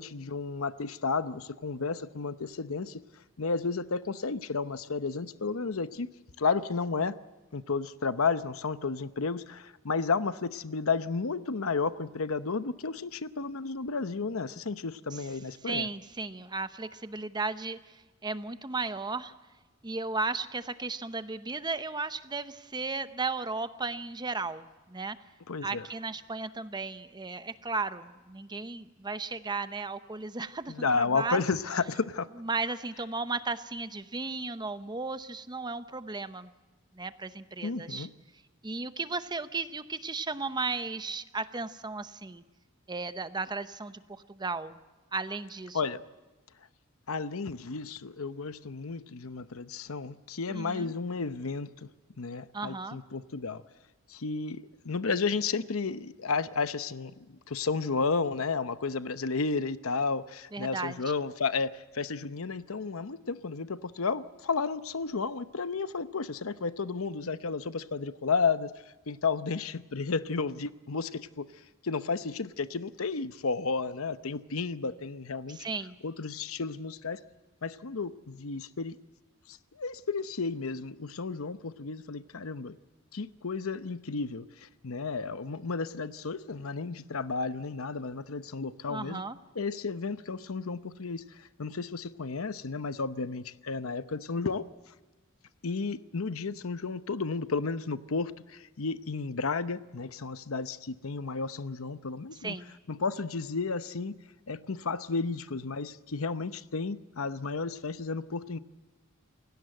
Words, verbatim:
de um atestado, você conversa com uma antecedência, né? Às vezes até consegue tirar umas férias antes, pelo menos aqui. Claro que não é em todos os trabalhos, não são em todos os empregos, mas há uma flexibilidade muito maior com o empregador do que eu sentia, pelo menos no Brasil, né? Você sente isso também aí na Espanha? Sim, sim. A flexibilidade é muito maior e eu acho que essa questão da bebida, eu acho que deve ser da Europa em geral, né? Pois Aqui é. na Espanha também. É, é claro, ninguém vai chegar, né, alcoolizado no Não, alcoolizado não. Mas, assim, tomar uma tacinha de vinho no almoço, isso não é um problema, né, para as empresas. Uhum. E o que você, o que, o que te chama mais atenção, assim, é, da, da tradição de Portugal, além disso? Olha, além disso, eu gosto muito de uma tradição que é uhum. mais um evento, né, uhum. aqui em Portugal. Que no Brasil a gente sempre acha assim que o São João, né, é uma coisa brasileira e tal, né, o São João, é, festa junina. Então, há muito tempo, quando eu vim para Portugal, falaram do São João. E para mim, eu falei, poxa, será que vai todo mundo usar aquelas roupas quadriculadas, pintar o dente preto e ouvir música, tipo, que não faz sentido, porque aqui não tem forró, né? Tem o pimba, tem realmente Sim. outros estilos musicais. Mas quando eu vi, experi... experienciei mesmo o São João português, eu falei, caramba, que coisa incrível, né? Uma, uma das tradições, não é nem de trabalho nem nada, mas uma tradição local uhum. mesmo, é esse evento que é o São João português. Eu não sei se você conhece, né? Mas obviamente é na época de São João. E no dia de São João, todo mundo, pelo menos no Porto e, e em Braga, né? Que são as cidades que têm o maior São João, pelo menos. Sim. Não, não posso dizer assim é, com fatos verídicos, mas que realmente tem as maiores festas é no Porto em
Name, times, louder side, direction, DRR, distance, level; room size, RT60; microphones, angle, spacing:
voice 1, 0.0-3.0 3.4-6.1 6.4-7.1 7.5-15.9 25.5-25.8 30.7-32.3 37.6-38.1 45.7-46.0 47.1-51.9 52.2-53.6 54.1-68.7 69.1-71.5 71.8-75.7 76.0-77.2 77.6-79.0 79.8-82.8 83.1-89.2 89.6-94.7 95.6-102.6 102.9-104.2 104.5-108.6, left 4 dB, 85° left, 13 dB, 0.9 m, -32 dB
voice 2, 15.6-19.3 19.8-25.2 25.6-31.4 32.4-36.5 36.9-38.1 38.6-42.4 42.9-44.8 45.1-45.8 50.5-50.9 52.5-53.0 60.5-61.0 75.5-75.9 88.9-89.4 102.4-102.7, right 3 dB, 20° right, 11 dB, 0.8 m, -35 dB
28.5 x 17.0 x 7.9 m, 1.2 s
head